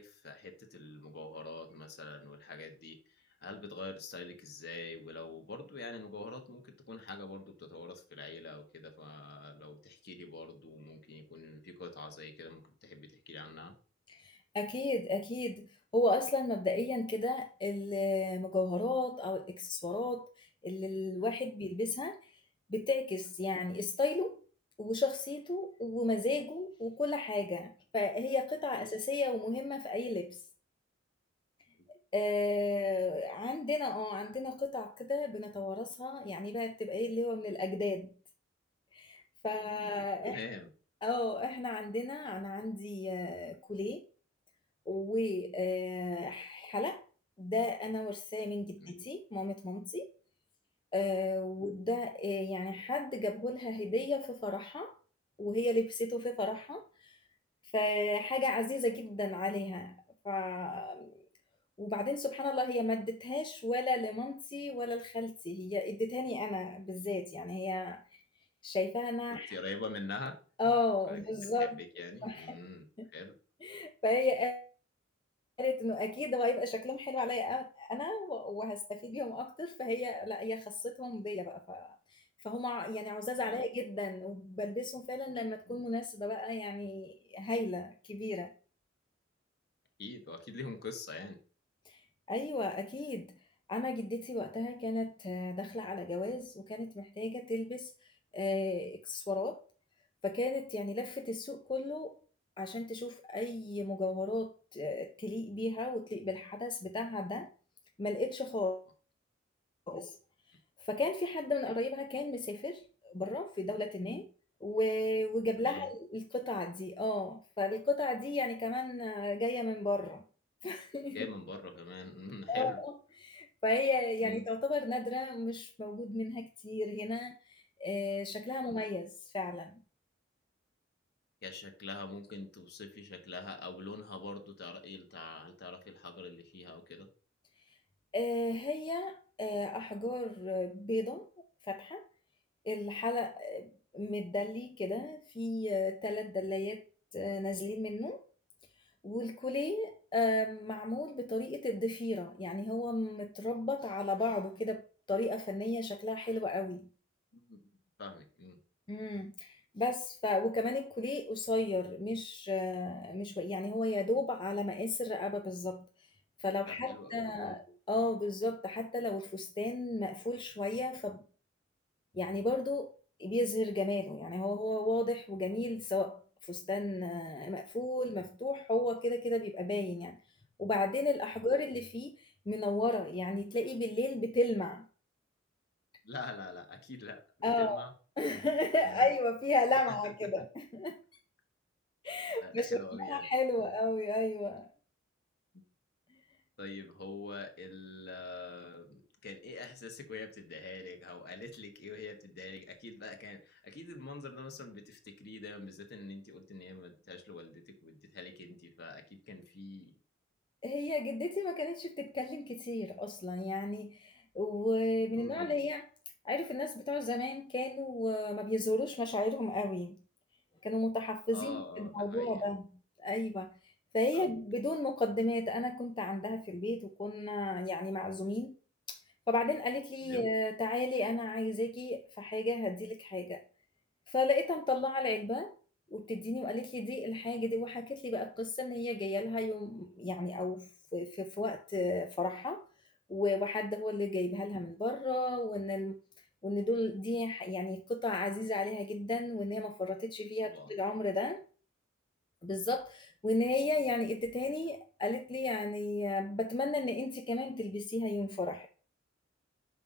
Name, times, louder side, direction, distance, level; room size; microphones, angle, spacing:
voice 1, 0.0-13.7 28.8-28.9 39.6-39.9 40.2-40.7 48.8-49.1 51.6-51.7 69.5-70.3 70.6-70.7 71.1-71.2 71.6-72.9 73.1-73.4 83.4-83.6 85.6-85.7 90.0-91.4 115.6-115.9 121.1-122.8 124.2-124.4 128.7-128.8 131.4-137.1 157.3-157.7 158.0-158.6 166.7-167.6 181.4-181.5 186.0-187.9 188.8-189.1 189.9-190.0 192.4-193.2 193.6-193.7 195.5-195.6 196.6-210.0 215.0-215.7 221.3-222.5 224.1-224.2 230.0-230.2 250.4-250.7, left 3 dB, 60° left, 1.3 m, -45 dB
voice 2, 14.2-15.7 15.9-22.2 22.7-24.4 24.8-30.4 32.1-38.1 38.9-40.4 41.0-44.0 44.9-47.0 47.4-50.1 50.9-54.9 55.4-57.2 57.7-61.1 61.8-68.2 68.6-69.5 70.6-71.8 72.2-72.6 73.0-73.1 73.6-74.7 75.6-88.5 91.9-92.0 92.3-93.4 93.7-97.9 98.3-99.6 100.2-102.1 102.6-107.5 108.0-108.9 109.9-110.2 110.9-114.3 114.6-120.2 120.6-121.2 122.5-122.9 123.2-129.7 138.1-141.3 141.7-142.0 142.7-146.8 147.1-148.2 149.0-154.8 155.1-156.9 158.9-165.9 166.4-171.2 172.1-172.9 173.2-180.2 180.6-184.9 187.4-187.9 188.2-191.0 192.0-194.7 210.6-215.9 216.2-219.9 220.6-222.7 223.0-223.5 223.9-228.5 228.9-229.0 229.3-233.4 234.1-235.5 235.9-242.7 243.1-245.9 246.4-251.4 252.4-258.7, left 2 dB, 25° left, 0.5 m, -34 dB
5.5 x 4.6 x 5.3 m
head